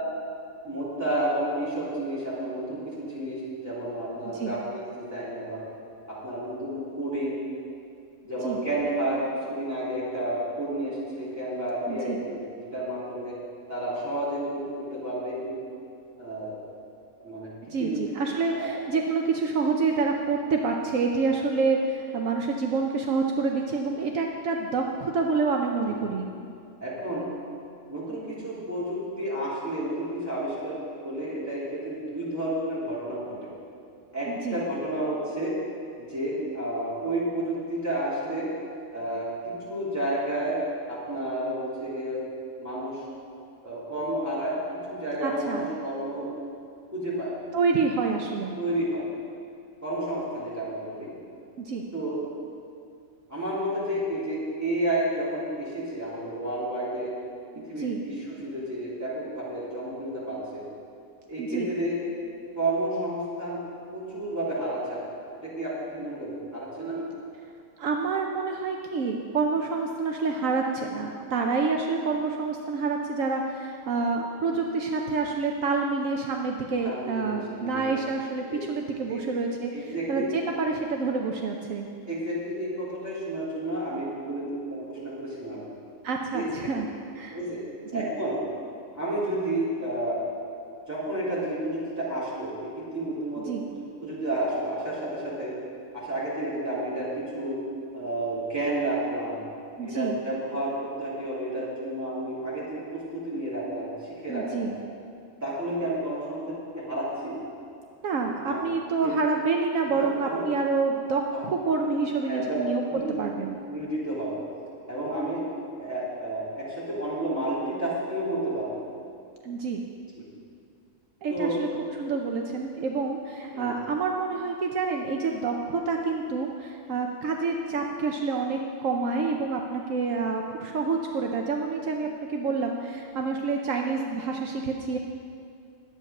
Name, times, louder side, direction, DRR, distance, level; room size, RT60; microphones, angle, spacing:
voice 1, 0.6-5.6 6.1-7.4 8.3-9.2 9.5-13.3 13.7-15.6 16.1-16.6 17.2-17.5 17.8-18.0 18.5-18.7 25.9-26.0 26.8-27.3 27.9-30.8 31.0-33.5 34.1-35.5 36.0-38.5 38.9-40.6 40.9-42.2 42.6-43.0 43.6-46.3 46.9-47.3 48.6-49.0 49.8-51.1 51.9-52.2 53.3-57.1 57.7-60.6 61.3-62.0 62.5-63.6 63.9-65.0 65.4-67.0 76.8-78.0 78.5-78.6 79.1-79.2 79.7-80.3 82.1-85.6 86.3-86.5 87.3-87.6 87.9-88.4 88.9-90.2 90.9-93.4 93.7-95.5 95.9-97.6 97.9-99.4 99.8-103.9 104.2-104.7 105.4-107.3 108.4-108.6 109.0-109.2 109.9-110.4 111.3-111.5 112.3-112.6 112.9-113.2 113.6-114.4 114.9-115.4 115.7-118.8 121.3-121.6 123.5-123.8, right 1 dB, 10° right, -9 dB, 3.3 m, -31 dB
voice 2, 11.9-12.2 17.6-26.3 34.3-34.6 45.2-45.7 47.5-48.6 51.6-51.9 57.6-58.0 61.4-61.7 66.8-67.1 67.8-81.9 86.0-86.9 87.1-87.4 87.9-88.1 93.5-93.6 99.8-100.2 104.3-104.7 108.0-112.8 113.1-113.6 119.4-119.8 121.2-121.7 122.0-135.0, right 4 dB, 75° right, 2 dB, 1.1 m, -28 dB
11.0 x 8.5 x 5.9 m, 2.4 s
omnidirectional pair, 1.4 m